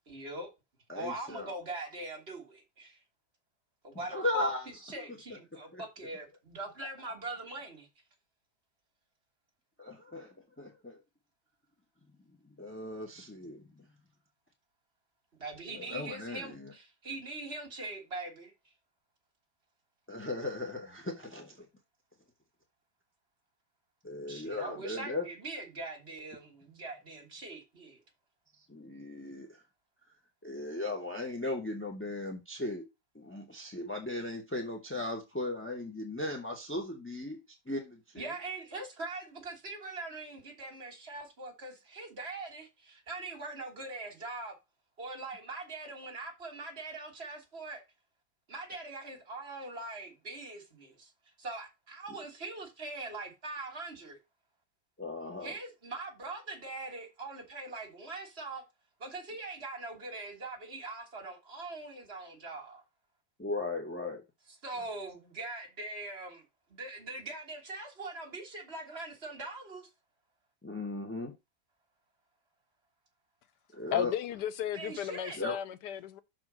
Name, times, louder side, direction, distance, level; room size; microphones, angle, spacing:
voice 1, 0.1-0.5 0.9-3.0 3.8-4.5 4.9-7.9 15.4-18.5 24.3-28.0 38.1-44.5 45.0-47.8 48.5-51.1 51.4-54.2 55.4-58.6 59.0-62.8 64.6-66.4 66.7-69.9 74.7-75.4, right 2 dB, 35° right, 1.7 m, -42 dB
voice 2, 0.9-1.5 4.0-4.7 4.9-5.4 5.7-5.8 6.6-6.7 9.8-11.0 12.3-13.8 15.7-16.7 20.1-21.7 24.0-25.3 28.5-29.6 30.4-32.9 33.1-37.4 37.7-38.3 55.0-55.5 63.4-64.2 70.6-71.3 73.7-74.1 75.4-75.6, left 2 dB, 10° left, 0.6 m, -37 dB
voice 3, 73.9-76.2, left 10 dB, 80° left, 1.2 m, -34 dB
6.2 x 4.4 x 6.1 m
omnidirectional pair, 1.9 m